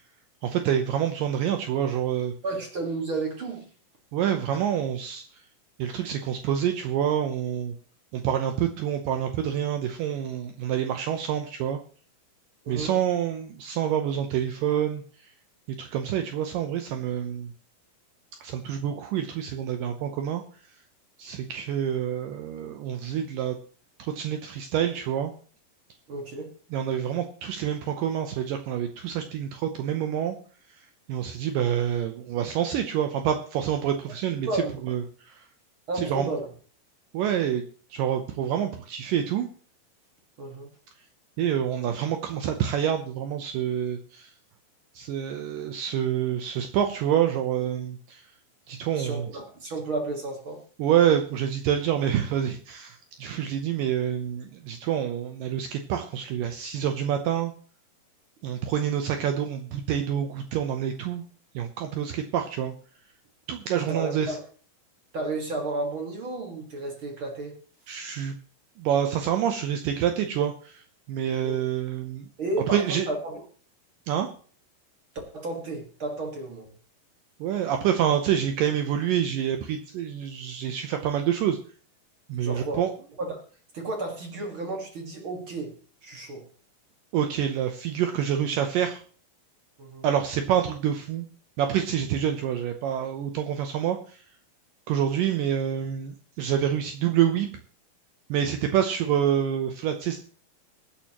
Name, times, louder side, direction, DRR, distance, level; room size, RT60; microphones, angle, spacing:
voice 1, 0.4-2.3 4.1-5.2 5.8-7.7 8.1-11.8 12.7-15.0 15.7-17.5 18.4-20.4 21.2-23.6 24.0-25.3 26.7-30.4 30.8-34.5 34.8-35.5 36.0-36.3 37.1-37.6 37.9-39.5 41.4-44.3 44.9-48.2 48.7-49.3 50.8-57.5 58.4-61.2 61.6-62.7 63.5-64.4 67.9-68.4 68.8-70.8 71.1-72.3 72.7-73.1 74.1-74.3 77.4-81.6 82.3-82.9 87.1-89.0 90.0-91.3 91.6-94.2 94.9-97.5 98.3-100.2, right 9 dB, 75° right, 6 dB, 2.1 m, -27 dB
voice 2, 2.4-3.7 12.6-12.9 26.1-26.5 34.5-34.8 35.9-36.5 40.4-40.7 49.0-50.6 63.8-64.4 65.1-67.6 71.4-71.5 72.4-73.4 75.3-76.7 82.4-82.8 83.2-83.4 83.7-85.7 86.0-86.4 89.8-90.1, right 2 dB, 45° right, 2 dB, 1.9 m, -32 dB
22.0 x 8.8 x 3.0 m, 0.42 s
omnidirectional pair, 4.4 m